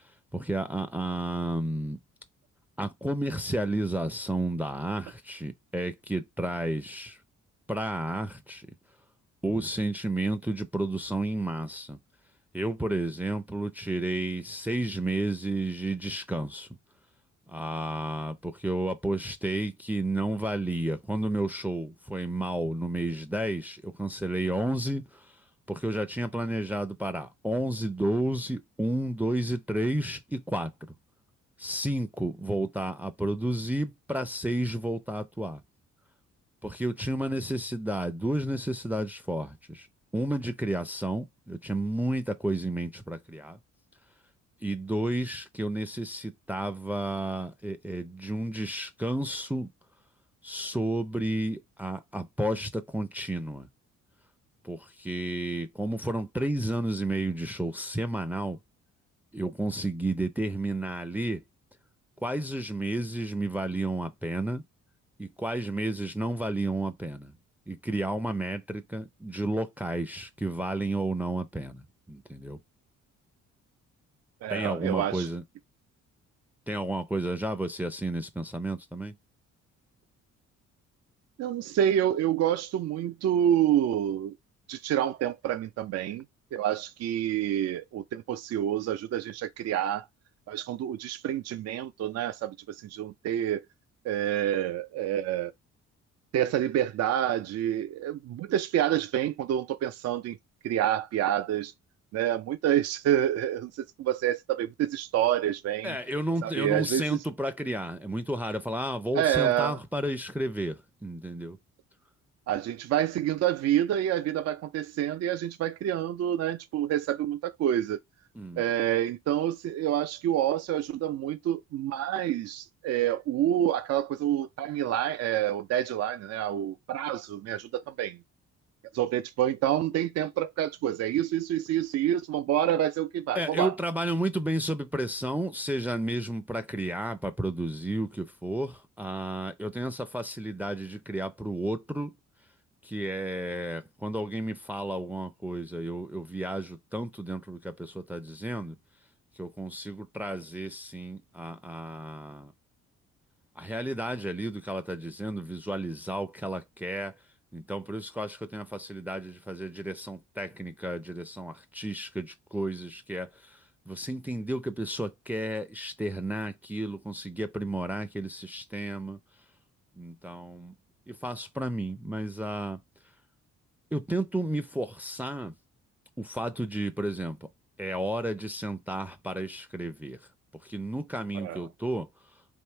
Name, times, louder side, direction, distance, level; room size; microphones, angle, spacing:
voice 1, 0.3-2.0 2.8-7.2 7.7-8.7 9.4-12.0 12.5-16.7 17.5-25.3 25.7-30.7 31.6-35.6 36.6-39.9 40.1-43.6 44.6-49.7 50.4-53.7 54.6-58.6 59.3-61.4 62.2-64.6 65.2-67.3 67.7-72.6 74.5-75.4 76.7-79.1 105.8-111.6 118.4-118.6 133.3-142.1 142.8-148.7 149.4-152.5 153.6-157.1 157.5-163.6 163.9-169.2 170.0-170.7 171.1-172.8 173.9-175.5 176.2-177.4 177.8-180.2 180.6-182.1, right 1 dB, 5° right, 0.5 m, -32 dB
voice 2, 74.4-75.3 81.4-84.3 84.7-86.2 86.5-90.1 90.5-93.6 94.0-95.5 96.3-100.4 100.6-101.7 102.1-106.0 106.4-107.0 109.1-109.8 112.5-118.0 118.6-128.2 128.9-133.7 181.3-181.7, right 11 dB, 60° right, 0.5 m, -28 dB
3.6 x 2.6 x 4.4 m
cardioid pair, 90°, 30 cm